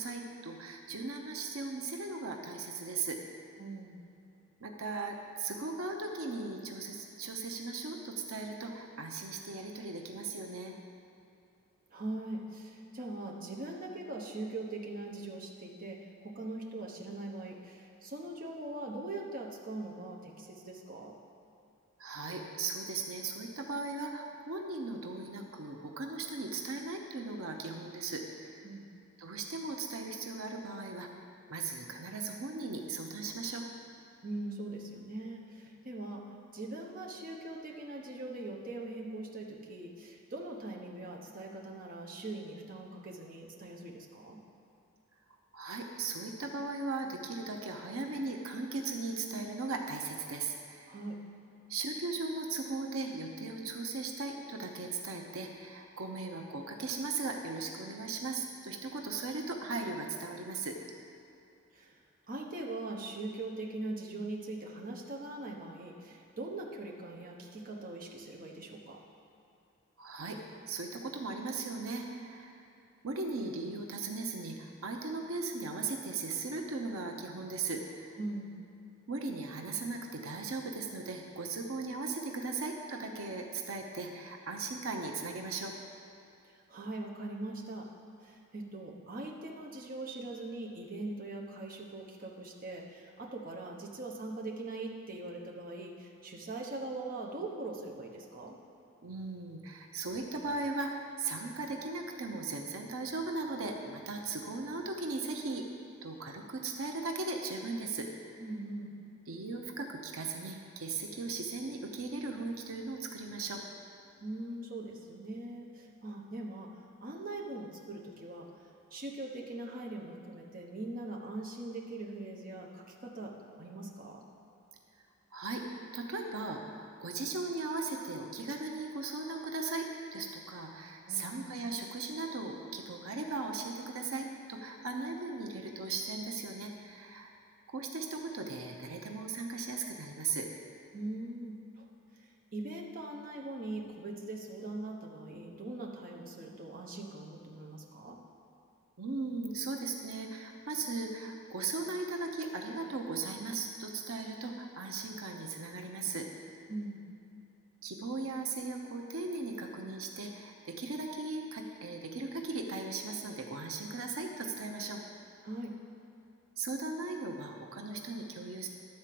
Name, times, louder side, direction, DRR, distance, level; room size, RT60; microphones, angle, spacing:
voice 1, 0.0-3.2 4.6-10.7 22.0-28.7 29.2-31.1 31.5-33.7 45.5-50.9 51.7-60.8 70.0-70.4 70.7-72.5 73.0-78.2 79.1-85.8 99.0-105.6 106.0-108.1 109.3-113.6 125.3-137.3 137.7-140.5 149.0-156.3 157.8-165.0 166.6-168.7, right 3 dB, 90° right, 2 dB, 0.8 m, -38 dB
voice 2, 3.6-4.0 11.9-21.1 28.6-28.9 34.2-36.3 36.5-44.4 50.9-51.2 61.7-62.0 62.3-69.0 78.2-78.6 86.4-87.9 88.2-98.6 108.4-109.0 114.2-116.7 117.0-118.5 118.9-124.3 131.1-131.5 140.9-141.9 142.2-148.2 156.7-157.0 165.4-165.7, right 2 dB, 40° right, -1 dB, 1.0 m, -41 dB
11.5 x 4.4 x 7.6 m, 2.7 s
head